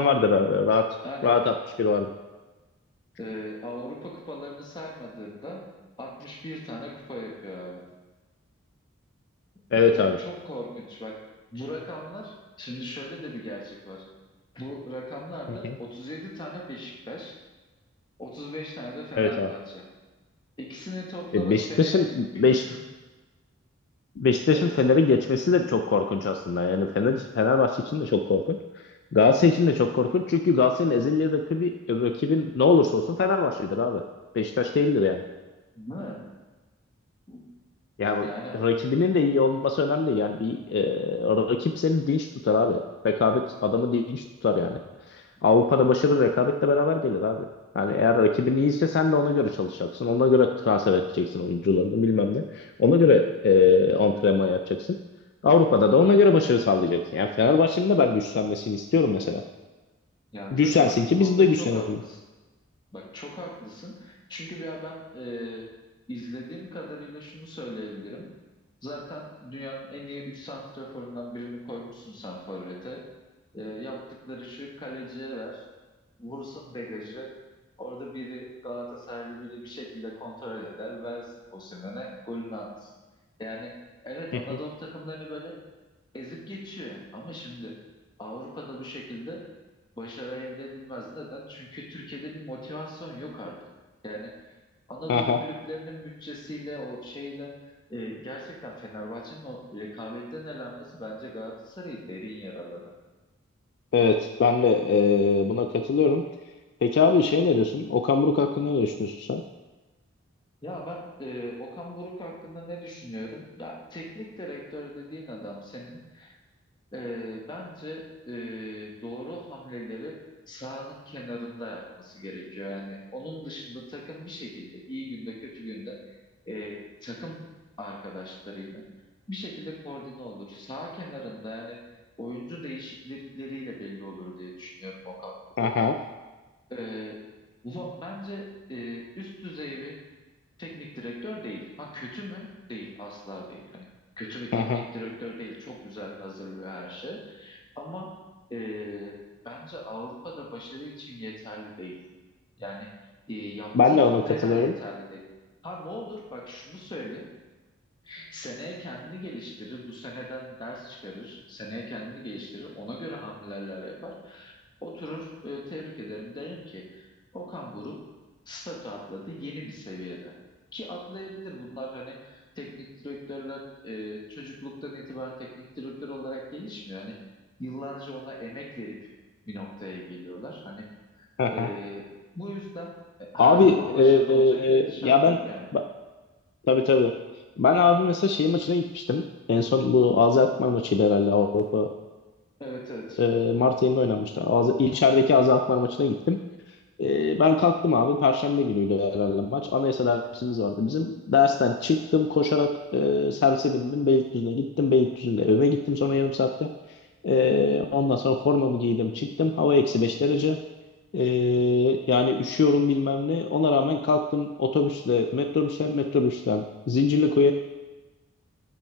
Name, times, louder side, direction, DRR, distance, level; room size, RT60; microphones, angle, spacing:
voice 1, 0.0-0.8 1.2-1.5 1.8-2.1 9.7-10.2 15.6-15.7 19.2-19.5 21.3-22.6 24.2-28.6 29.1-34.0 34.3-35.2 38.0-38.3 38.5-44.8 45.1-47.5 47.7-55.0 55.4-59.4 60.5-62.0 95.1-95.4 103.9-106.2 106.8-109.4 135.6-135.9 144.5-144.8 153.7-154.7 181.4-181.7 183.4-185.4 185.7-185.8 186.7-187.2 187.6-191.9 193.2-196.4 197.0-206.7 207.2-210.6 211.1-217.5, left 4 dB, 55° left, 7 dB, 0.3 m, -22 dB
voice 2, 3.2-5.6 6.0-7.8 9.7-11.2 11.5-14.0 14.5-17.4 18.2-19.8 20.6-22.8 24.5-25.1 35.7-36.2 37.3-37.5 38.2-38.6 60.3-62.2 62.9-65.7 66.1-68.3 68.8-73.0 73.5-75.6 76.2-77.3 77.8-82.9 83.4-83.7 84.0-85.5 86.1-87.7 88.2-89.4 90.0-93.6 94.0-94.3 94.9-102.8 110.6-116.4 116.9-120.2 120.5-126.2 126.5-127.4 127.8-128.8 129.3-131.8 132.2-135.7 136.7-137.2 137.6-140.0 140.6-143.8 144.2-148.2 148.5-149.1 149.4-152.0 152.6-152.9 153.3-155.2 155.6-157.2 158.0-164.5 164.8-167.1 167.3-168.0 168.5-170.3 170.7-177.2 177.6-179.1 179.5-180.9 181.2-185.7 192.6-193.2, equal, 20° left, -1 dB, 1.1 m, -39 dB
7.4 x 5.5 x 4.5 m, 1.2 s
head